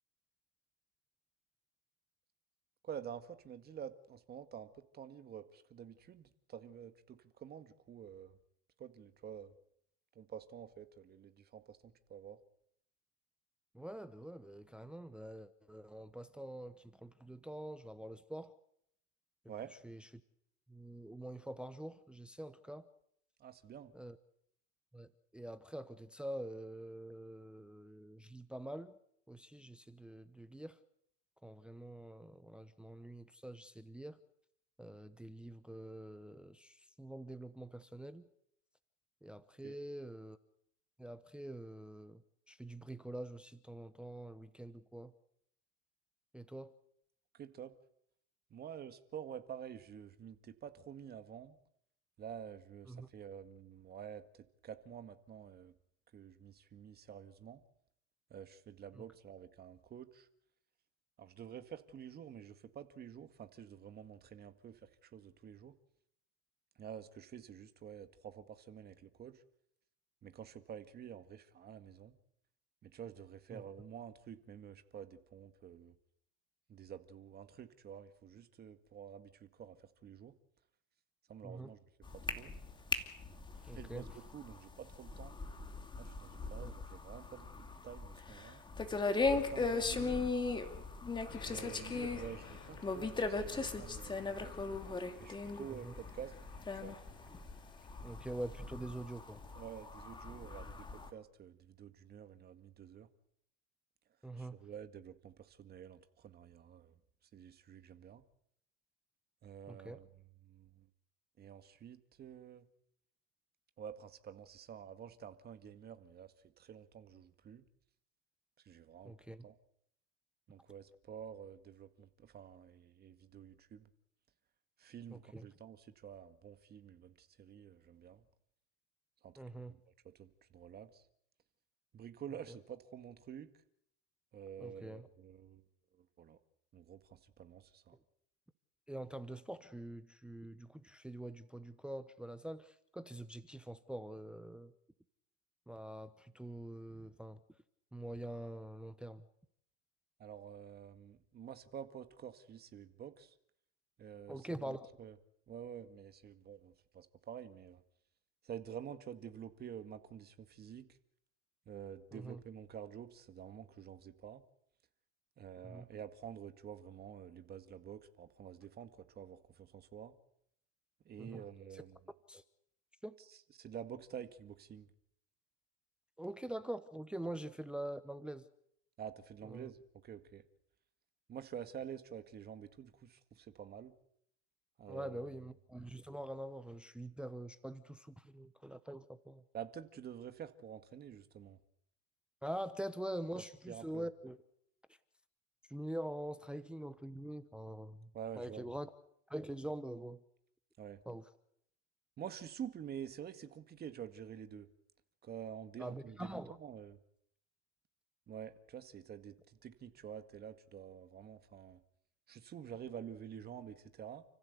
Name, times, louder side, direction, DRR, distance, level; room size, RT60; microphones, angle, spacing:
voice 1, 2.8-8.4 8.8-9.5 10.2-12.4 19.5-19.7 23.4-23.9 39.6-39.8 47.3-47.7 48.5-51.6 52.2-54.2 54.6-55.7 56.1-57.6 58.3-60.3 61.2-65.7 66.8-69.4 70.2-72.2 72.8-75.9 76.7-79.8 80.0-80.3 81.3-81.8 82.1-82.6 83.7-85.4 86.0-88.6 89.3-90.3 91.4-94.5 95.2-96.3 96.7-97.0 99.6-100.9 101.1-103.1 104.4-106.9 107.3-108.2 109.4-110.1 110.4-110.9 111.4-112.6 113.8-117.6 118.7-119.1 119.4-119.5 120.5-123.9 124.8-128.2 129.2-129.3 129.7-129.8 130.2-131.0 131.9-133.5 134.3-135.6 136.2-136.4 136.7-138.0 150.2-153.3 154.0-155.2 155.5-157.8 158.4-160.9 161.7-164.4 165.4-170.1 171.1-172.0 173.6-174.9 179.0-180.4 181.3-183.9 184.8-185.2 189.5-191.6 193.7-194.1 198.1-198.7 200.8-201.0 202.2-204.7 205.2-207.0 208.3-211.8 212.3-214.2, right 9 dB, 25° right, 10 dB, 2.0 m, -49 dB
voice 2, 13.7-18.5 19.8-20.1 20.7-22.9 23.9-24.2 24.9-28.9 29.3-30.8 31.4-34.2 34.8-38.3 39.2-40.4 41.0-42.2 42.5-45.1 46.3-46.7 52.9-53.1 58.9-59.0 73.5-73.6 81.4-81.7 83.5-84.2 86.6-86.7 95.7-95.9 98.0-99.4 104.2-104.6 109.7-110.0 119.0-119.4 125.1-125.5 129.4-129.7 134.6-135.1 138.9-144.7 145.7-147.4 147.9-149.2 154.3-154.9 162.1-162.4 165.6-165.9 171.2-171.4 171.7-171.8 172.3-172.4 173.0-173.2 176.2-178.5 179.4-179.7 184.9-189.4 192.4-194.4 195.7-198.1 198.4-198.9 199.3-200.2 201.1-201.3 205.8-206.6, right 1 dB, 5° right, 12 dB, 0.9 m, -45 dB
sound 1, 82.0-101.1, left 3 dB, 15° left, 2.6 m, -39 dB
sound 2, 91.3-100.2, left 8 dB, 40° left, 4.4 m, -58 dB
30.0 x 15.5 x 8.3 m, 0.71 s
supercardioid pair, 125°, 35 cm